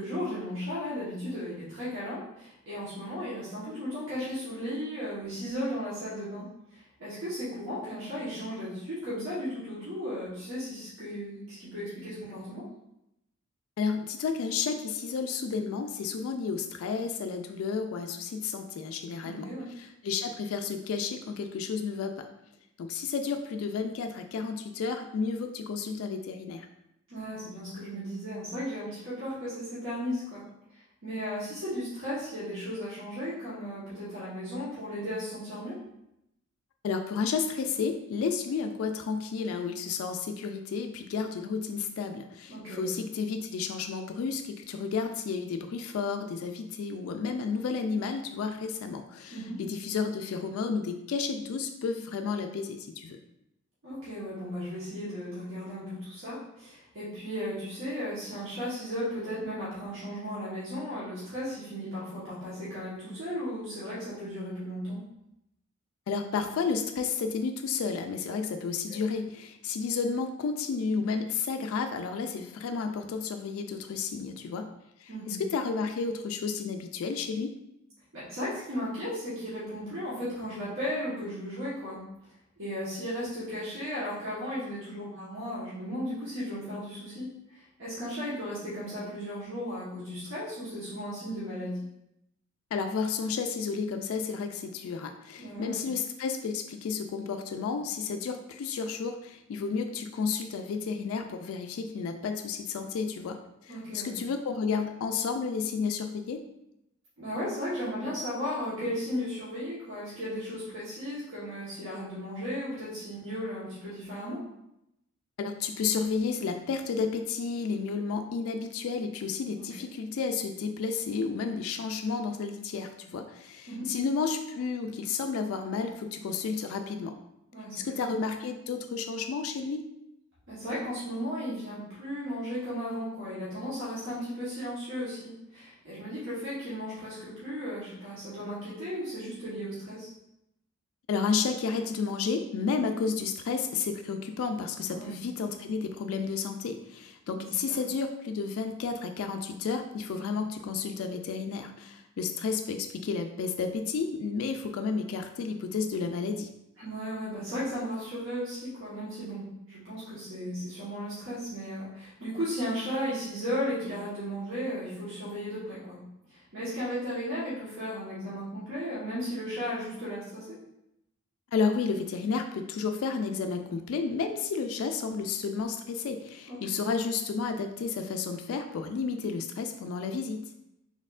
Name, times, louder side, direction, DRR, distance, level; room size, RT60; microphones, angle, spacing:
voice 1, 0.0-6.4 6.7-12.6 19.2-19.7 27.1-30.4 30.7-35.8 42.5-42.9 49.3-49.5 53.8-65.0 75.1-75.4 78.1-82.0 82.6-91.8 95.4-95.8 103.7-104.2 107.2-114.4 119.6-119.7 123.7-123.9 127.5-128.0 130.5-140.1 144.9-145.1 147.3-147.8 156.8-166.0 166.3-170.5 176.5-176.8, equal, 65° right, -10 dB, 1.3 m, -35 dB
voice 2, 13.8-19.5 19.8-22.3 22.8-26.7 36.8-53.2 66.1-74.7 75.0-77.5 92.7-106.4 115.4-127.2 127.8-129.8 141.1-156.5 171.5-180.4, left 5 dB, 80° left, 6 dB, 0.3 m, -32 dB
4.2 x 3.5 x 2.4 m, 0.84 s
head